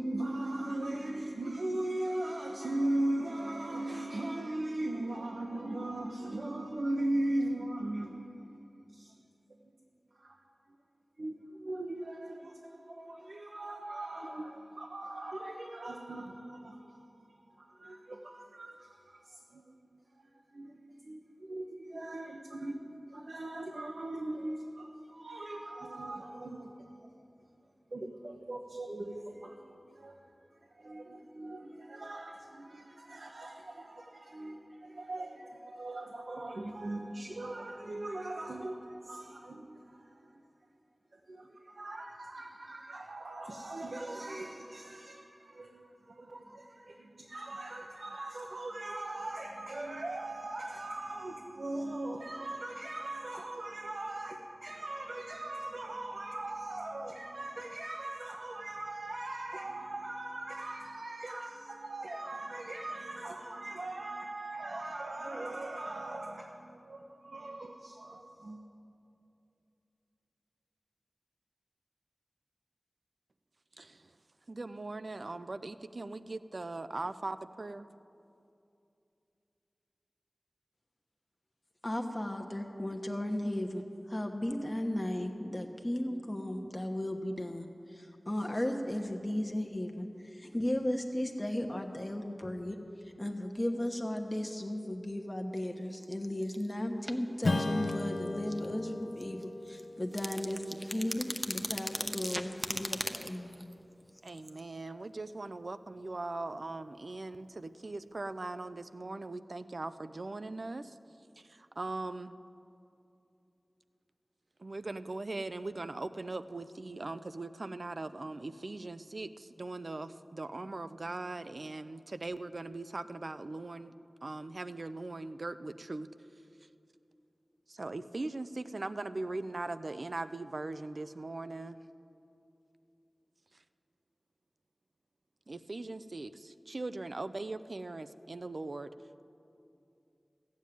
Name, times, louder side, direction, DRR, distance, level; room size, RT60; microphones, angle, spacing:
voice 1, 0.0-9.2 9.6-9.8 10.2-10.4 11.2-27.1 27.9-30.3 30.7-40.4 41.1-68.6, right 1 dB, 80° right, 1 dB, 1.0 m, -39 dB
voice 2, 73.8-74.1 74.5-77.9 104.2-111.0 111.4-112.3 114.6-123.9 124.2-126.1 127.7-131.8 135.5-138.9, right 2 dB, 65° right, 12 dB, 0.4 m, -40 dB
voice 3, 81.8-83.8 84.1-92.8 93.2-103.6, left 1 dB, 25° left, 3 dB, 1.1 m, -35 dB
sound 1, 95.6-95.7 95.9-96.7 97.0-97.1 97.8-98.7 99.2-99.4 99.8-99.9 100.1-103.7 104.1-104.6, equal, 15° right, 0.8 m, -38 dB
Strum, 97.4-102.4, left 2 dB, 80° left, 0.6 m, -37 dB
14.5 x 7.4 x 9.1 m, 2.7 s
wide cardioid pair, 60°, 0 cm